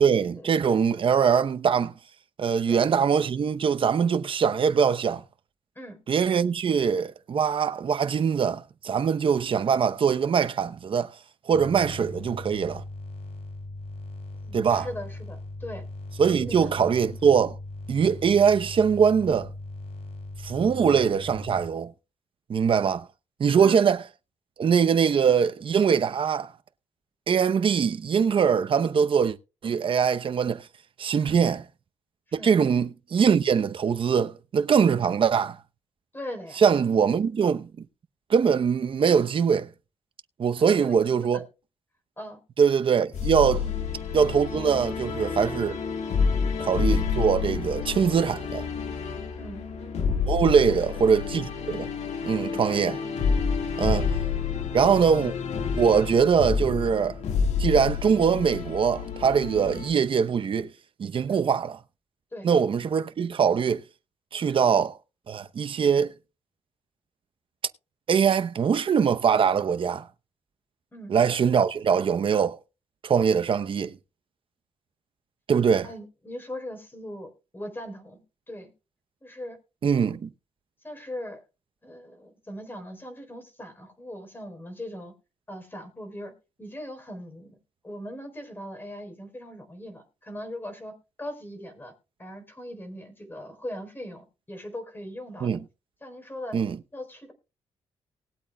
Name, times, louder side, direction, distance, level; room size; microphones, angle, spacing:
voice 1, 0.0-1.9 2.4-5.2 6.1-11.1 11.5-12.8 14.5-14.9 16.2-17.6 17.9-19.5 20.4-21.9 22.5-23.1 23.4-24.0 24.6-26.5 27.3-29.4 29.6-30.7 31.0-31.6 32.4-35.6 36.6-37.7 38.3-39.7 40.4-41.4 42.6-43.6 44.1-45.8 46.6-48.7 50.3-51.9 52.2-53.0 53.8-54.1 54.7-55.3 55.8-57.2 57.6-60.7 61.0-61.8 62.4-63.8 64.3-65.0 65.3-66.1 68.1-70.1 71.1-72.6 73.0-74.0 75.5-75.9 79.8-80.3 95.4-95.6 96.5-96.8, right 7 dB, 50° right, 0.9 m, -22 dB
sound 1, 11.5-21.7, left 2 dB, 60° left, 5.4 m, -39 dB
voice 2, 14.4-15.8 16.5-16.7 20.8-21.0 23.6-23.9 31.2-31.4 32.3-32.5 36.1-36.6 37.0-37.2 40.7-41.4 42.2-42.4 43.6-43.7 49.4-49.7 50.7-51.1 52.5-52.7 53.8-54.0 61.3-61.5 62.3-62.5 64.5-64.6 70.9-71.2 75.8-78.7 79.2-79.6 80.8-81.4 81.8-85.1 85.5-86.3 86.6-87.6 87.8-91.9 92.2-95.5 96.0-96.6 96.9-97.3, left 1 dB, 20° left, 4.0 m, -40 dB
sound 2, 43.1-59.9, left 6 dB, 80° left, 1.9 m, -29 dB
20.0 x 8.4 x 2.3 m
cardioid pair, 90°, 11 cm